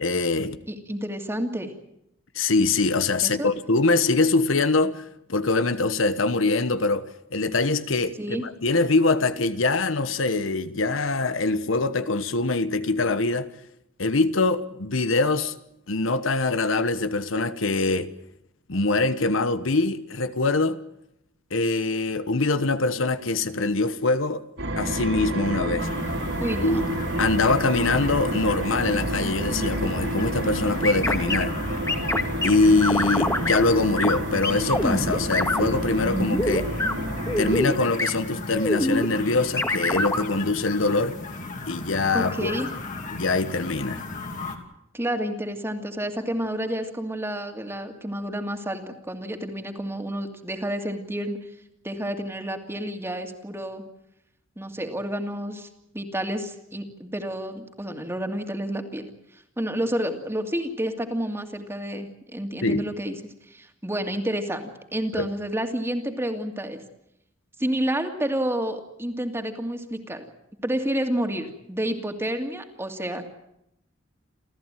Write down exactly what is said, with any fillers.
Eh, I- interesante. Sí, sí, o sea, se Eso, consume, sigue sufriendo porque obviamente, o sea, está muriendo, pero el detalle es que te sí. mantienes vivo hasta que ya, no sé, ya el fuego te consume y te quita la vida. He visto videos no tan agradables de personas que mueren quemados. Vi, recuerdo, eh, un video de una persona que se prendió fuego a sí mismo una vez Uy, no. y andaba caminando normal en la calle. Yo decía, ¿cómo, cómo esta persona puede caminar? Y ya luego murió, pero eso pasa, o sea, el fuego primero como que termina con lo que son tus terminaciones nerviosas, que es lo que conduce el dolor, y ya Ok. pues, ya ahí termina. Claro, interesante. O sea, esa quemadura ya es como la, la quemadura más alta, cuando ya termina como uno deja de sentir, deja de tener la piel y ya es puro, no sé, órganos vitales, in- pero, o sea, no, el órgano vital es la piel. Bueno, los órganos, sí, que ya está como más cerca de, enti- entiendo lo Sí. que dices. Bueno, interesante. Entonces, la siguiente pregunta es similar, pero intentaré como explicarlo. ¿Prefieres morir de hipotermia? O sea,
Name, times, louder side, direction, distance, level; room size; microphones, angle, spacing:
voice 1, 0.0-0.6 2.3-5.0 5.3-7.0 7.3-13.5 14.0-15.5 15.9-18.1 18.7-20.8 21.5-24.4 24.8-25.9 26.6-26.8 27.2-31.5 32.4-36.7 37.4-41.2 41.7-42.5 43.1-44.0 62.6-62.8 65.1-65.3, left 3 dB, 80° left, 1.2 m, -23 dB
voice 2, 0.7-1.7 3.2-3.5 8.2-8.4 26.4-26.9 42.1-42.7 44.9-51.4 51.8-53.8 54.6-55.7 55.9-59.1 59.3-66.8 67.6-70.2 70.6-73.4, right 1 dB, 15° right, 2.6 m, -30 dB
sound 1, 24.6-37.6, right 1 dB, 80° right, 6.0 m, -29 dB
sound 2, 25.8-44.6, left 2 dB, 40° left, 2.9 m, -36 dB
sound 3, 30.8-31.4 31.9-32.5 32.8-33.6 34.0-34.2 34.4-35.7 36.0-36.9 37.3-37.7 38.0-38.1 38.6-39.1 39.6-40.2, left 1 dB, 15° left, 2.1 m, -25 dB
29.0 x 14.5 x 9.1 m
head